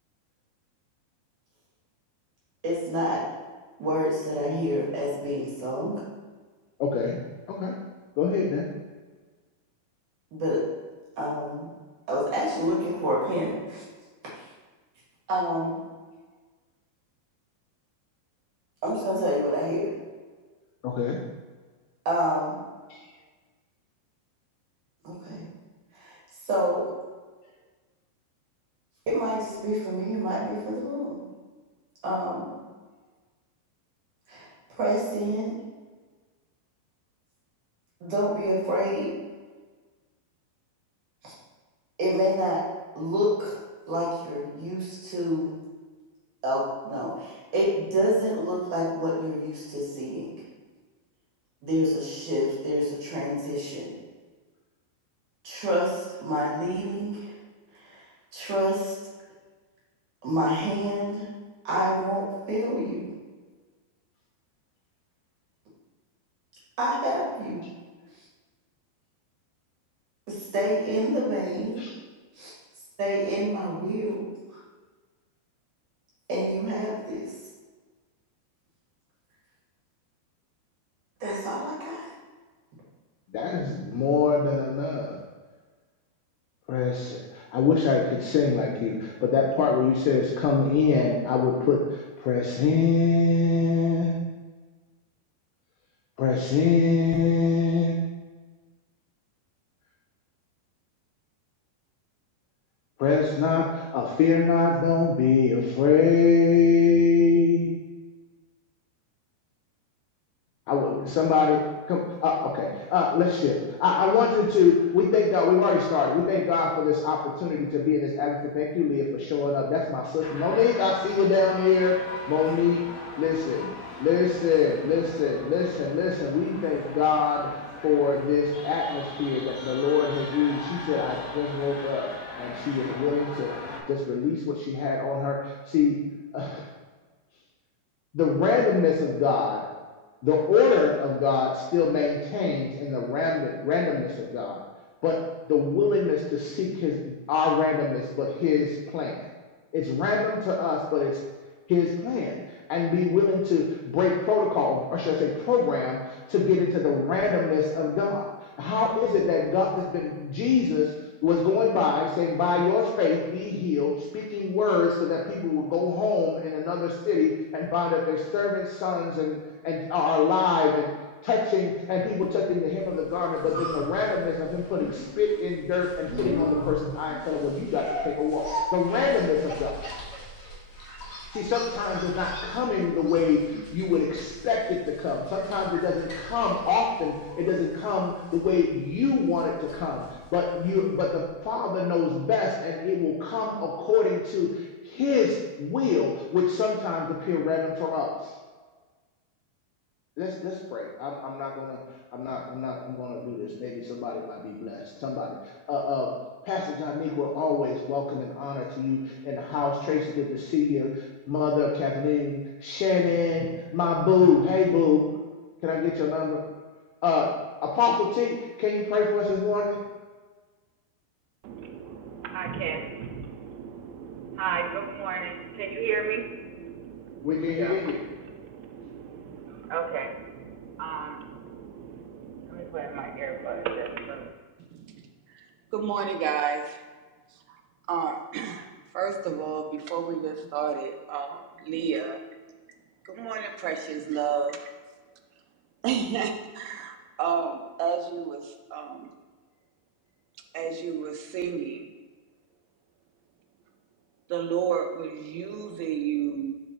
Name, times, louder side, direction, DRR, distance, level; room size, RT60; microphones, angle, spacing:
voice 1, 2.6-3.2 3.8-6.0 10.3-10.6 11.2-11.7 12.1-13.8 15.3-15.8 18.8-19.9 22.1-22.6 25.0-25.5 25.9-26.2 26.4-26.9 29.1-31.3 32.0-32.5 34.3-34.5 34.8-35.6 38.0-39.1 41.2-41.3 42.0-42.6 43.0-43.6 43.9-45.6 46.4-50.4 51.6-53.9 55.4-57.3 57.8-58.0 58.3-59.0 60.2-61.3 61.6-63.1 66.8-67.6 70.3-71.8 72.4-72.5 73.0-74.3 76.3-77.3 81.2-82.1, equal, 60° right, -5 dB, 2.4 m, -27 dB
voice 2, 6.8-7.2 7.5-7.8 8.2-8.7 20.8-21.2 22.9-23.0 71.8-71.9 83.3-85.2 86.7-94.3 96.2-98.0 103.0-107.8 110.7-122.0 122.3-122.8 123.2-123.7 124.0-127.5 127.8-132.1 132.4-136.0 136.3-136.7 138.1-139.7 140.2-144.6 145.0-145.2 145.5-149.3 149.7-151.2 151.7-158.3 158.6-160.9 161.2-169.4 169.6-170.9 171.2-179.8 181.1-190.1 190.3-198.3 200.2-201.8 202.1-206.1 206.5-215.1 215.6-216.4 217.0-217.3 217.6-219.8 227.2-228.0, left 6 dB, 85° left, -1 dB, 2.2 m, -24 dB
sound 1, 120.2-133.8, left 3 dB, 70° left, 1.7 m, -39 dB
sound 2, 173.0-191.0 191.3-191.4, left 1 dB, 40° left, 1.5 m, -36 dB
voice 3, 221.4-234.3 234.7-235.1 235.4-235.5 235.7-236.8 237.5-237.6 237.9-238.7 238.9-242.2 243.1-244.7 245.8-249.1 250.5-251.9 254.3-256.5, right 7 dB, 85° right, 5 dB, 2.9 m, -32 dB
5.3 x 4.9 x 4.1 m, 1.4 s
omnidirectional pair, 5.1 m